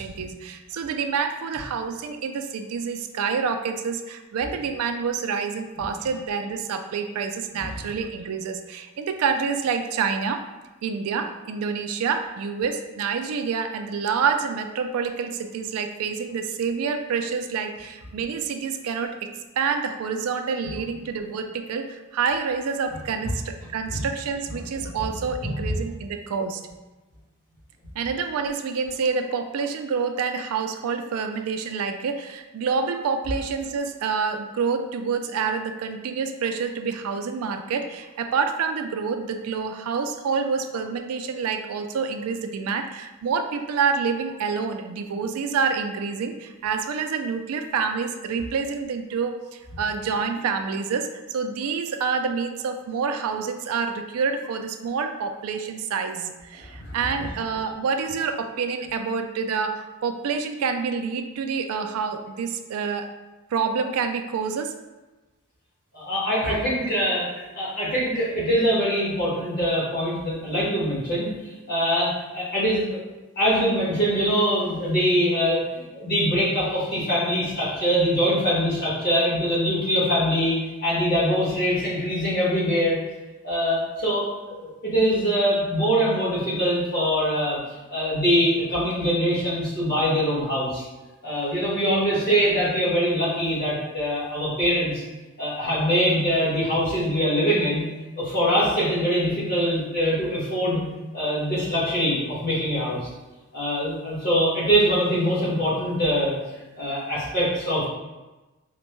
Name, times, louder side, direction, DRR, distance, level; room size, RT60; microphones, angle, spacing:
voice 1, 0.0-10.4 10.8-19.3 19.6-26.6 28.0-63.1 63.5-64.8 91.9-92.2, right 5 dB, 85° right, 6 dB, 0.3 m, -27 dB
voice 2, 25.4-25.7 56.8-56.9 65.9-72.8 73.3-83.0 83.4-87.6 87.9-90.8 91.2-95.0 95.4-97.9 98.2-100.8 101.1-103.0 103.5-106.3 106.8-107.9, equal, 45° left, -9 dB, 1.5 m, -23 dB
4.1 x 2.2 x 3.0 m, 1.1 s
head